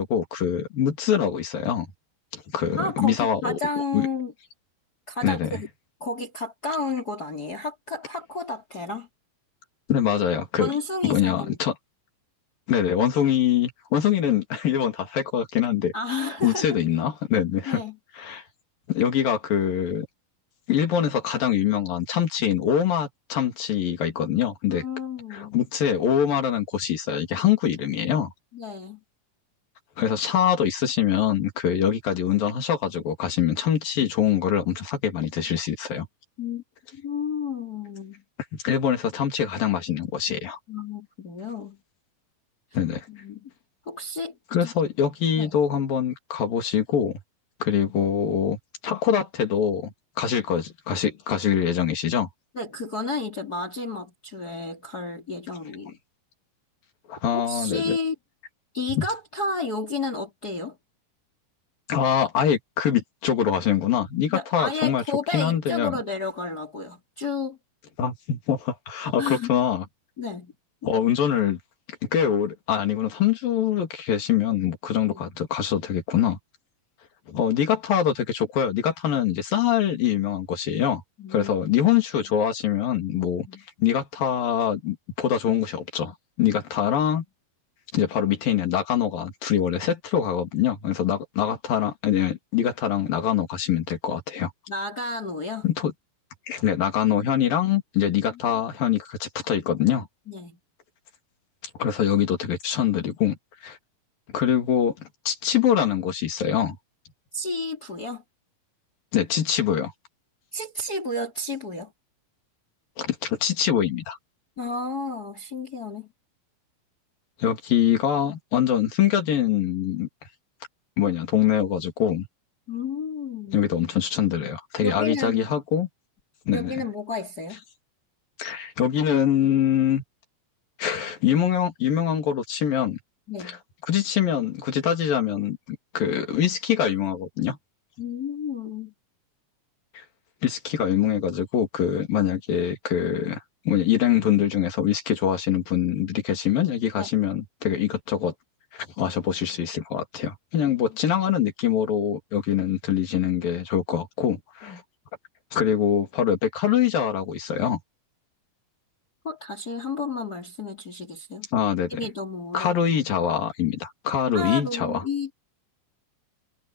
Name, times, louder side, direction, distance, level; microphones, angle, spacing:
voice 1, 0.0-1.9 2.3-3.6 3.9-4.1 5.2-5.6 9.9-10.7 11.0-11.8 12.7-15.9 16.4-17.8 18.2-18.4 18.9-20.1 20.7-24.8 25.3-28.3 30.0-36.1 38.5-40.6 42.7-43.1 44.5-47.2 47.6-52.3 57.1-58.0 59.0-59.1 61.9-65.0 65.3-65.9 68.0-69.8 70.8-71.6 72.1-76.4 77.3-81.0 81.3-83.5 83.8-87.2 87.9-94.5 95.6-95.9 96.5-100.1 101.8-103.4 103.6-103.8 104.3-106.8 109.1-109.9 113.0-114.2 117.4-120.1 121.0-122.3 123.5-125.9 126.5-126.7 128.4-130.0 130.8-133.0 133.4-133.6 133.9-137.6 139.9-140.0 140.4-148.3 148.7-154.8 155.5-157.8 161.5-162.0 162.5-165.0, left 9 dB, 75° left, 4.7 m, -24 dB
voice 2, 2.8-4.3 5.1-5.7 6.0-9.1 10.6-11.6 15.9-16.8 17.7-18.0 24.6-25.6 28.5-29.0 36.4-36.6 36.9-38.2 40.7-41.8 43.1-43.5 43.9-44.4 44.6-44.7 45.4-45.6 52.5-56.0 57.3-58.2 58.7-60.8 64.3-67.6 69.2-69.5 70.2-70.5 70.8-70.9 75.1-75.2 81.2-81.9 83.4-83.6 86.5-86.6 94.7-95.7 98.3-98.4 100.3-100.6 107.3-108.2 110.5-111.9 114.6-116.1 122.7-123.6 124.8-125.4 126.5-127.6 133.3-133.6 138.0-138.9 147.0-147.1 154.6-154.8 159.2-161.5 161.7-162.8 164.3-165.3, left 3 dB, 25° left, 3.6 m, -31 dB
omnidirectional pair, 4.1 m